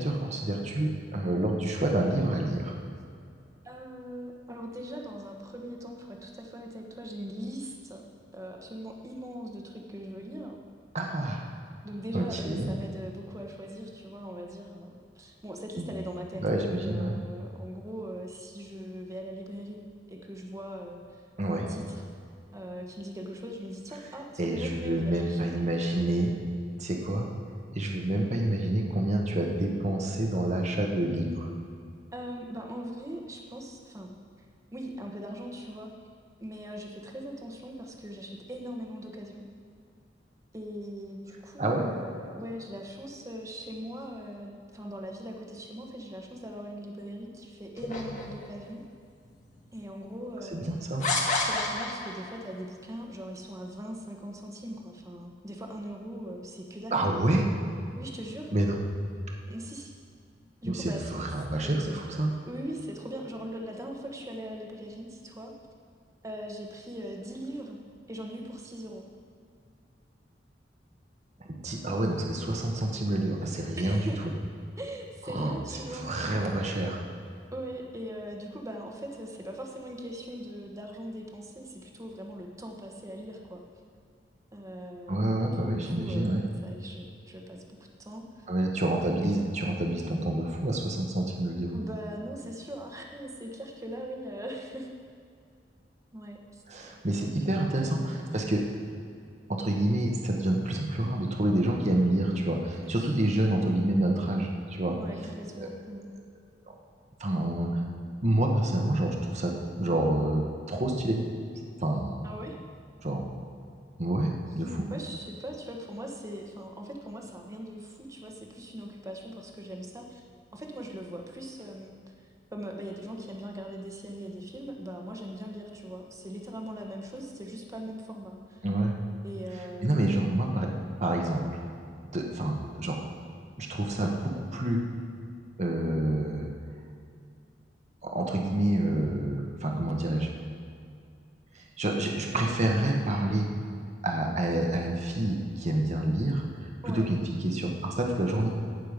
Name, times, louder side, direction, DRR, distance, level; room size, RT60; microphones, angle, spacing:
voice 1, 0.0-2.7 10.9-11.4 12.1-12.7 15.8-15.9 16.4-17.1 21.4-21.7 24.4-26.4 26.8-27.3 27.7-31.5 41.6-41.9 50.5-51.0 56.9-57.5 58.5-58.8 60.6-62.3 71.5-74.1 75.3-75.6 75.9-77.0 85.1-86.4 88.5-91.7 96.7-98.6 99.5-105.0 105.5-105.7 107.2-107.8 108.2-109.5 109.8-111.2 111.8-112.2 113.0-113.3 114.0-114.9 128.6-128.9 129.8-130.7 131.0-131.6 132.1-133.1 133.6-134.8 135.6-136.5 138.0-140.3 141.5-143.5 144.0-148.5, right 1 dB, 40° right, 1 dB, 1.3 m, -28 dB
voice 2, 3.6-8.0 8.3-10.6 11.8-21.2 21.5-22.0 22.5-25.5 32.1-34.1 34.7-35.9 36.4-39.4 40.5-48.8 49.7-50.7 51.4-57.0 58.0-58.5 59.5-59.9 60.6-61.2 61.6-62.0 62.5-65.5 66.2-67.8 68.1-69.0 73.8-74.3 74.8-76.1 77.5-83.6 84.5-88.5 91.7-94.9 96.1-96.6 97.1-98.1 102.8-103.2 105.0-106.1 112.2-112.6 114.9-120.2 120.5-121.9 122.5-128.6 129.2-130.2 146.8-147.1, equal, 20° right, 1 dB, 1.3 m, -40 dB
sound 1, 47.8-48.7 49.5-49.6 51.0-52.3, left 2 dB, 45° left, 1.5 m, -30 dB
17.5 x 6.7 x 5.2 m, 2.3 s
head